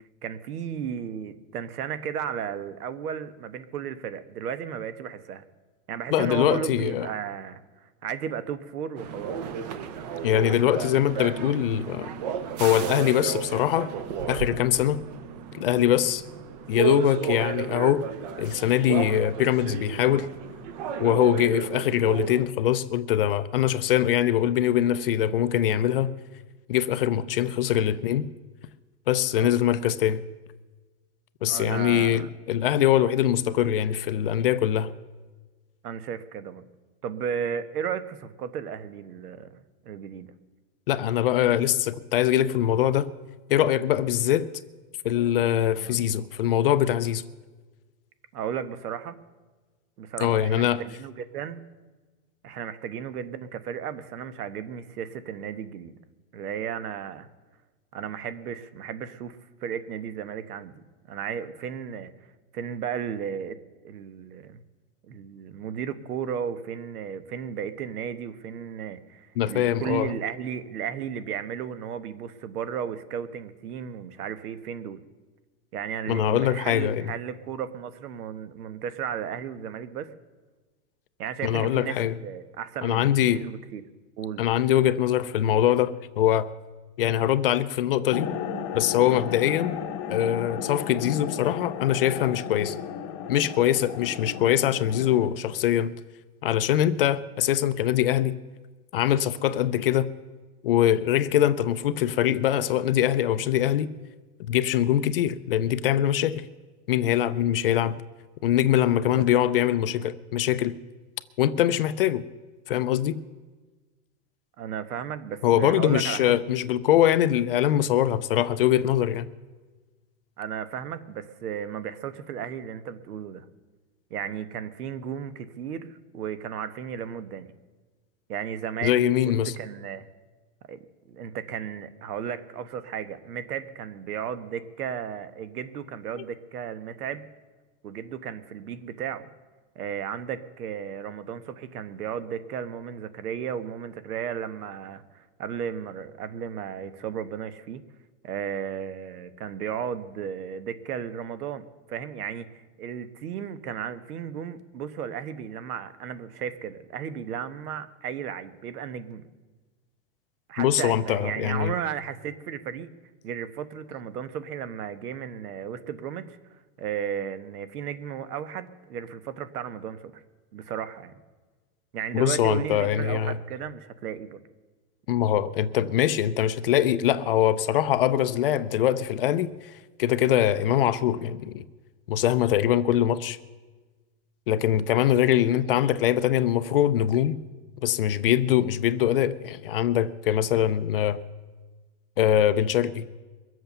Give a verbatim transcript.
كان في تنشنة كده على الأول ما بين كل الفرق، دلوقتي ما بقتش بحسها. يعني بحس لا إن هو كله دلوقتي بيبقى عايز يبقى توب فور وخلاص. يعني دلوقتي زي ما انت بتقول، هو الاهلي بس بصراحة اخر كام سنة الاهلي بس يا دوبك يعني اهو. السنة دي بيراميدز بيحاول، وهو جه في اخر جولتين خلاص. قلت ده انا شخصيا يعني بقول بيني وبين نفسي ده ممكن يعملها. جه في اخر ماتشين خسر الاتنين، بس نزل مركز تاني. بس يعني أنا الاهلي هو الوحيد المستقر يعني في الاندية كلها. أنا شايف كده برضه. طب آه، إيه رأيك في صفقات الأهلي ال- الجديدة؟ لا انا بقى لسه كنت عايز اجيلك في الموضوع ده. ايه رأيك بقى بالذات في ال- في زيزو، في الموضوع بتاع زيزو؟ أقول لك بصراحة، اه بصراحة يعني إحنا انا محتاجينه جدا. إحنا محتاجينه جدا كفرقة، بس أنا مش عاجبني سياسة النادي الجديدة اللي هي أنا انا ما احبش ما احبش اشوف فرقه نادي الزمالك عندي. انا عايز فين فين بقى ال... ال... المدير الكوره، وفين فين بقيه النادي، وفين انا ال- فاهم كل اه. الاهلي الاهلي اللي بيعمله ان هو بيبص بره وسكاوتنج تيم ومش عارف ايه، فين دول؟ يعني ما انا انا هقول لك حاجة هل يعني. هل الكوره في مصر من- منتشره على الاهلي والزمالك بس؟ يعني ما شايف انا ان هقول في لك ناس حاجة. احسن انا من عندي زيزو بكتير. قول. انا عندي وجهة نظر في الموضوع ده. هو يعني هرد عليك في النقطة دي. بس هو مبدئيا آه، صفقة زيزو بصراحة انا شايفها مش كويسة. مش كويسة مش مش كويسة عشان زيزو شخصيا. علشان انت اساسا كنادي اهلي عامل صفقات قد كده. وغير كده انت المفروض في الفريق بقى سواء نادي اهلي او مش نادي اهلي ما تجيبش نجوم كتير، لان دي بتعمل مشاكل. مين هيلعب مين مش هيلعب. والنجم لما كمان بيقعد بيعمل مشاكل مشاكل وانت مش محتاجه. فاهم قصدي؟ انا فاهمك، بس هو برضه هقول لك على مش حاجه. مش بالقوة يعني اللي الإعلام مصورها بصراحة. دي وجهة نظري يعني. انا فاهمك، بس ما بيحصلش في الاهلي اللي انت بتقوله ده. يعني كان في نجوم كتير وكانوا عارفين يلموا الدنيا. يعني زي زمان مين بص مثلا؟ كان، انت كان هقول لك ابسط حاجه، متعب كان بيقعد دكه، جده كان بيقعد دكه المتعب، وجده كان في البيك بتاعه. آه، عندك آه، رمضان صبحي كان بيقعد دكه لمؤمن زكريا، ومؤمن زكريا لما قبل ما قبل ما يتصاب ربنا يشفيه، آه، كان بيقعد آه، دكه لرمضان. فاهم يعني؟ التيم كان عن- فيه نجوم. بص هو الاهلي بيلمع، انا شايف كده الاهلي بيلمع اي لعيب بيبقى نجم. حتى بص هو انت انت يعني عمري يعني ما حسيت في الفريق غير فترة رمضان صبحي لما جه من آه، وست بروميتش، آه، ان في نجم اوحد غير في الفترة بتاع رمضان صبحي بصراحة يعني. يعني بص دلوقتي هو قول انت لي النجم يعني الاوحد كده مش هتلاقي برضه. ما هو انت ماشي انت مش هتلاقي. لا هو بصراحة أبرز لاعب دلوقتي في الأهلي كده كده إمام عاشور يعني. مساهمة تقريبا كل ماتش. لكن كمان غير ان انت عندك لعيبة تانية المفروض نجوم بس مش بيدوا مش بيدوا أداء. يعني عندك مثلا آه، بن شرقي.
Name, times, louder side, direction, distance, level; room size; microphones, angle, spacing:
voice 1, 0.2-5.4 5.9-9.4 29.3-29.6 31.5-32.3 35.8-36.7 37.0-39.5 39.8-40.3 45.8-46.0 48.3-49.2 50.0-51.7 52.4-55.9 56.3-57.3 57.9-62.1 62.5-63.6 63.8-64.6 65.1-75.0 75.7-80.1 81.2-83.8 84.2-84.5 108.8-109.2 114.6-116.4 120.4-123.5 124.1-127.5 128.3-130.1 130.7-130.8 131.1-137.3 137.8-139.3 139.7-147.8 148.2-159.3 160.5-162.9 163.2-166.4 166.8-170.2 170.5-171.2 171.9-174.4, right 8 dB, 85° right, 1.3 m, -34 dB
voice 2, 6.1-7.1 10.2-12.1 12.6-13.9 14.3-15.0 15.5-16.2 16.7-18.1 18.4-20.3 21.0-26.1 26.7-28.3 29.1-30.2 31.4-34.9 40.9-43.1 43.5-44.5 45.0-47.2 50.2-50.8 69.4-70.1 76.1-77.1 81.4-82.2 82.8-83.5 84.4-86.5 87.0-88.3 88.7-89.8 90.1-92.7 93.3-95.9 96.4-98.4 98.9-100.1 100.6-103.9 104.4-106.5 106.9-108.0 108.4-110.7 111.4-112.2 112.7-113.2 115.4-119.3 128.8-129.5 160.6-161.7 172.1-173.4 175.1-179.7 180.0-181.6 182.1-183.4 184.5-187.4 187.8-191.2 192.2-193.1, left 11 dB, 40° left, 0.4 m, -23 dB
sound 1, 9.0-22.5, right 7 dB, 30° right, 0.5 m, -33 dB
sound 2, 88.1-95.3, left 8 dB, 25° left, 0.8 m, -34 dB
22.5 x 8.0 x 6.8 m
supercardioid pair, 170°, 44 cm